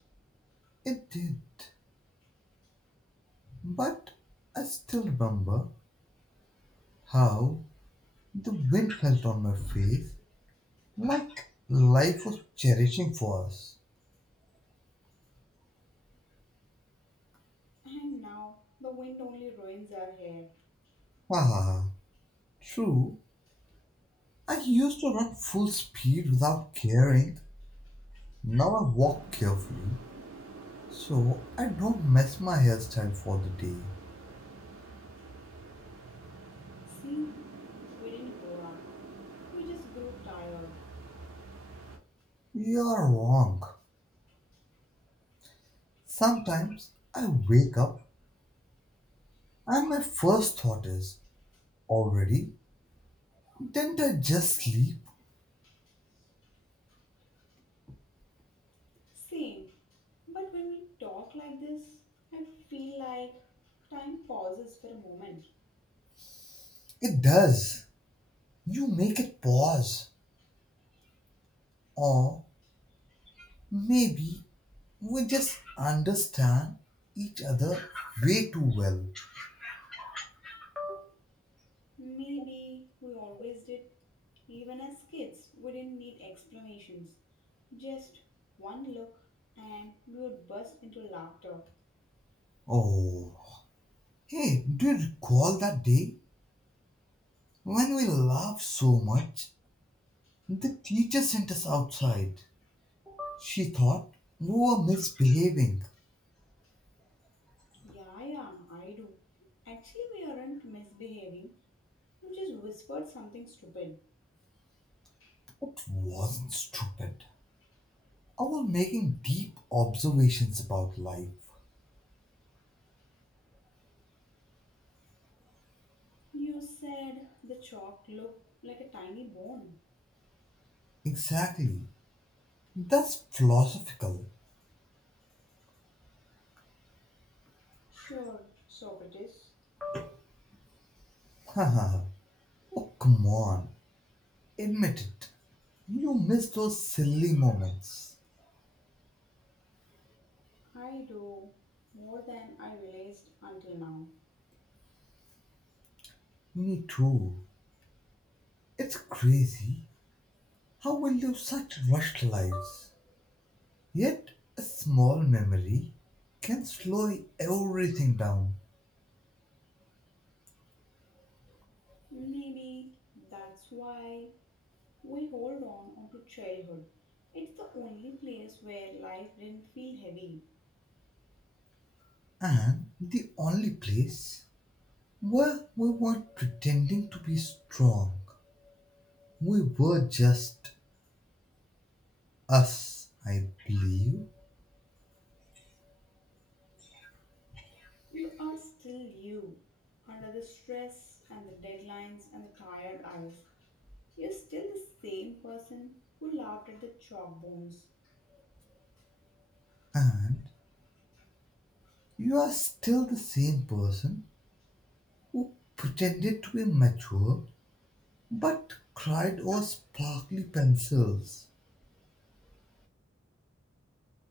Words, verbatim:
It did, but I still remember how the wind felt on my face like life was cherishing for us. And now the wind only ruins our hair. Ah, true. I used to run full speed without caring. Now I walk carefully so I don't mess my hairstyle for the day. See, we didn't grow up. We just grew tired. You're wrong. Sometimes I wake up and my first thought is, already? Didn't I just sleep? Same. But when we talk like this, I feel like time pauses for a moment. It does. You make it pause. Or maybe we just understand each other way too well. Maybe we always did. Even as kids, we didn't need explanations. Just one look and we would burst into laughter. Oh, hey, do you recall that day when we laughed so much? The teacher sent us outside. She thought we were misbehaving. Yeah, yeah, I do. Actually, we aren't misbehaving. You just whispered something stupid. It wasn't stupid. I was making deep observations about life. You said the chalk looked like a tiny bone. Exactly. That's philosophical. Sure, Socrates. Haha. Oh, come on. Admit it. You miss those silly moments. I do more than I realized until now. Me too. It's crazy how we live such rushed lives. Yet a small memory can slow everything down. Maybe that's why we hold on onto childhood. It's the only place where life didn't feel heavy. And the only place where we weren't pretending to be strong. We were just us, I believe. You are still you. Under the stress and the deadlines and the tired eyes. You're still the same person who laughed at the chalk bones. And you are still the same person who pretended to be mature but cried over sparkly pencils.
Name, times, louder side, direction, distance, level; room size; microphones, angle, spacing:
voice 1, 0.9-1.7 3.6-3.9 4.5-5.7 7.1-7.6 8.3-10.1 11.0-11.2 11.7-13.7 21.3-21.9 22.6-23.1 24.5-27.4 28.4-30.0 30.9-33.9 42.5-43.7 46.1-46.9 47.1-47.9 49.7-51.1 51.9-52.5 53.6-55.0 66.2-66.4 67.0-67.8 68.7-70.0 72.0-72.4 73.7-74.4 75.0-76.7 77.2-81.1 92.7-93.6 94.3-96.2 97.6-99.4 100.5-102.3 103.1-104.0 104.4-105.8 115.9-117.1 118.4-121.3 131.0-131.8 132.8-134.3 138.0-138.1 139.8-140.2 141.5-142.1 142.7-143.7 144.6-145.1 145.9-148.1 156.5-157.3 158.8-159.8 160.8-162.9 163.9-164.2 164.6-165.9 166.4-168.5 182.4-184.4 185.2-188.2 189.4-190.5 192.5-194.3 209.9-210.4 212.2-214.2 215.3-215.5 215.8-217.4 218.3-218.6 219.0-221.4, left 1 dB, ahead, 0.3 m, -27 dB
voice 2, 17.8-20.5 36.9-37.4 37.9-38.8 39.5-40.8 55.6-55.7 59.2-59.8 60.3-62.0 62.3-63.5 63.9-65.5 82.0-83.9 84.5-87.1 87.7-88.2 88.6-89.2 89.6-91.7 107.8-109.2 109.6-111.6 112.2-114.0 115.2-115.3 126.3-129.8 137.9-139.5 150.7-151.6 151.9-154.1 172.1-174.4 175.0-176.8 177.3-180.4 198.1-199.6 200.1-203.4 204.2-207.8, left 2 dB, 70° left, 1.1 m, -42 dB
sound 1, 29.0-42.0, right 3 dB, 90° right, 0.6 m, -47 dB
2.5 x 2.2 x 2.6 m
head